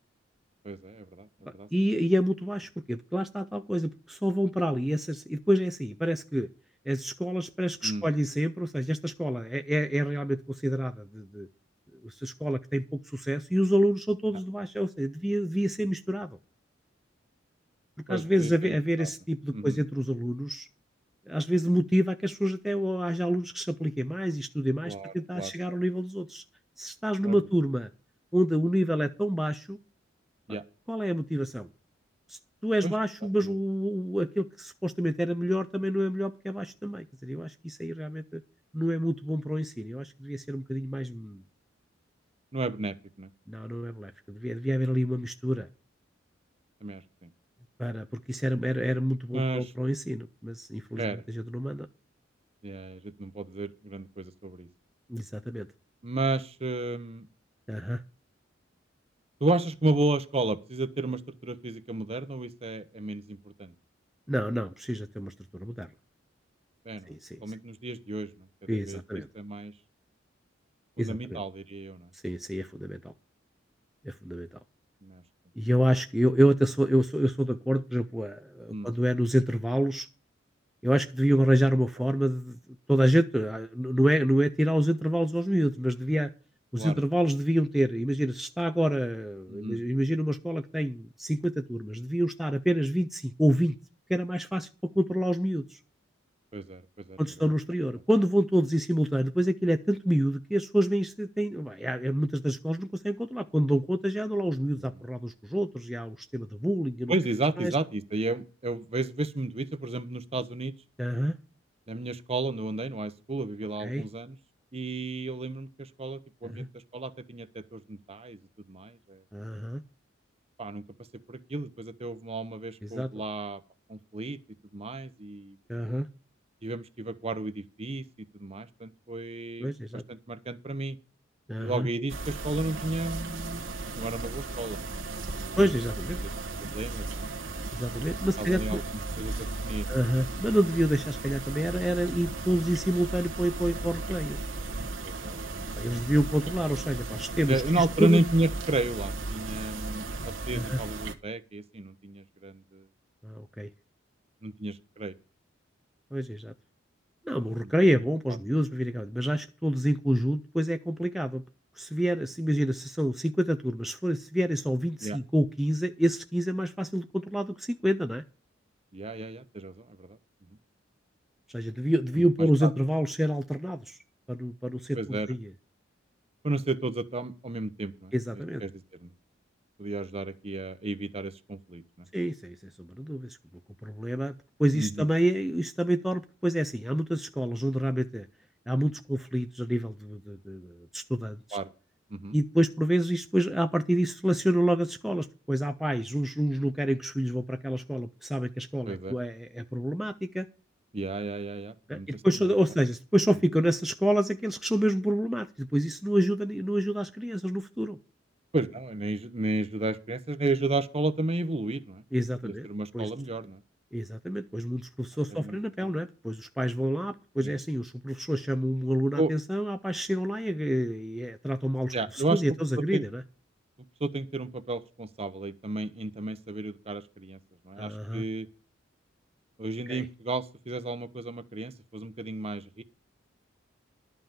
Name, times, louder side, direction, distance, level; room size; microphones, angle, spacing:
voice 1, 0.6-1.7 7.8-8.1 18.1-19.1 19.5-19.8 24.9-25.5 27.2-27.4 30.5-30.6 32.8-32.9 33.4-33.5 42.5-43.3 46.8-47.3 49.3-49.7 50.9-51.2 52.6-54.7 56.0-57.3 59.4-63.7 66.8-67.1 67.4-68.3 68.6-69.0 69.3-69.7 71.0-72.1 75.0-75.2 78.7-78.9 86.8-87.0 89.5-89.8 96.5-97.2 107.1-110.7 111.9-114.4 114.7-116.7 116.9-118.4 118.7-119.2 120.6-120.8 121.3-123.6 123.9-124.4 124.7-125.6 126.6-131.0 131.6-133.7 134.0-134.9 135.4-135.6 136.2-136.3 136.6-137.3 138.4-138.8 139.2-140.0 145.0-145.4 147.5-152.8 154.4-155.1 157.6-157.7 165.0-165.2 168.9-170.2 172.6-172.7 174.9-175.3 176.4-178.1 178.6-178.7 179.0-179.1 179.8-182.1 184.7-184.9 191.5-191.7 192.1-192.3 198.9-199.1 200.9-202.2 208.5-212.0 212.4-213.6 215.4-215.9 217.4-217.5 219.2-219.3 221.9-222.4 222.8-223.0 224.0-227.4 227.6-228.5 229.6-232.8, right 2 dB, 30° right, 0.8 m, -32 dB
voice 2, 1.7-6.5 6.9-11.5 12.0-16.4 18.1-20.7 21.3-26.4 26.8-27.9 28.3-29.8 30.9-31.7 32.3-38.4 38.7-41.4 43.5-45.7 47.8-51.9 55.1-55.7 57.7-58.0 64.3-65.9 67.1-67.4 68.7-69.3 71.0-71.4 72.2-73.1 74.0-74.5 75.6-80.1 80.8-82.6 82.9-86.3 86.7-93.7 94.1-95.8 97.2-107.1 107.6-107.7 111.0-111.4 113.8-114.0 116.4-116.7 119.3-119.8 122.8-123.1 125.7-126.1 129.6-130.0 131.5-131.9 135.6-136.2 137.7-138.8 139.9-144.4 145.8-148.2 150.5-150.8 153.2-153.7 156.1-156.5 157.2-161.4 161.8-168.2 171.5-174.0 174.3-175.5 178.1-178.6 182.1-183.4 183.8-184.3 184.6-188.3 188.7-191.6 192.3-200.5 201.9-208.0 212.1-212.7 212.9-213.1 213.9-223.2 227.8-228.2 229.9-230.0, equal, ahead, 0.4 m, -28 dB
sound 1, 132.1-151.1, right 2 dB, 85° right, 1.4 m, -36 dB
11.5 x 5.5 x 7.5 m
head